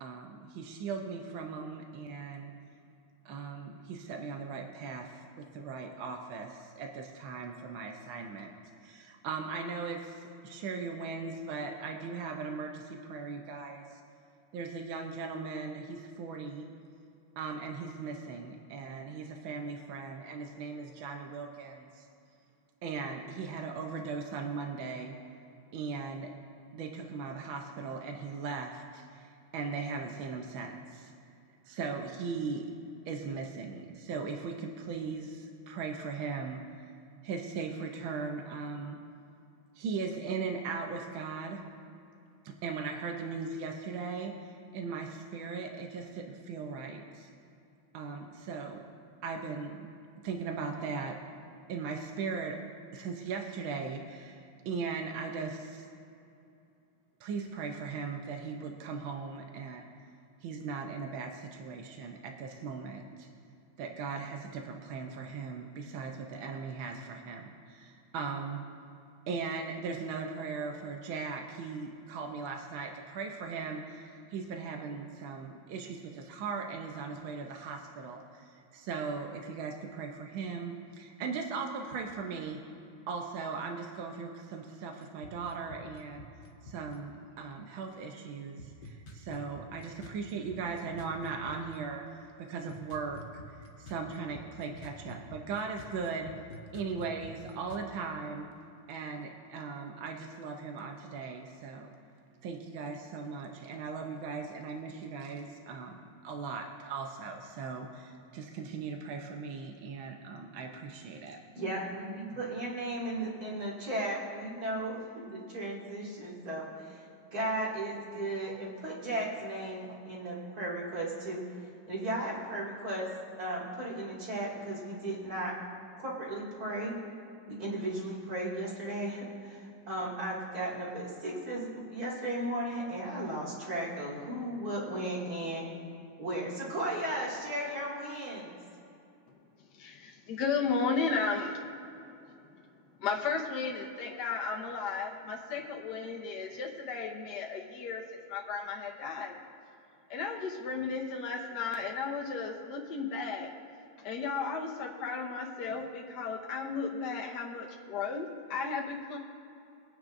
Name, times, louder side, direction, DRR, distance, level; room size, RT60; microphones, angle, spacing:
voice 1, 0.0-2.5 3.3-8.5 8.8-14.0 14.5-16.7 17.4-22.1 22.8-25.2 25.7-26.3 26.7-31.1 31.7-32.7 33.1-36.9 37.2-39.0 39.8-41.6 42.5-47.3 47.9-48.8 49.2-49.9 50.2-51.2 51.7-52.6 52.9-55.9 57.2-59.9 60.4-63.3 63.8-68.6 69.3-82.6 83.1-86.3 86.6-92.0 92.4-96.4 96.7-98.5 98.9-101.9 102.4-111.4, right 5 dB, 80° right, 2 dB, 1.6 m, -38 dB
sound 1, 85.0-86.9 87.6-88.2 88.6-91.7 92.7-97.8, left 1 dB, 40° left, 0.8 m, -47 dB
voice 2, 111.5-117.0 117.3-121.6 121.9-123.1 123.4-125.5 126.0-126.9 127.5-131.6 131.9-135.7 136.2-138.6, right 1 dB, 50° right, -6 dB, 2.9 m, -35 dB
voice 3, 139.7-141.6 143.0-149.4 150.1-153.5 154.0-159.2, left 5 dB, 60° left, 0 dB, 1.5 m, -34 dB
22.5 x 9.2 x 2.6 m, 2.7 s
omnidirectional pair, 2.2 m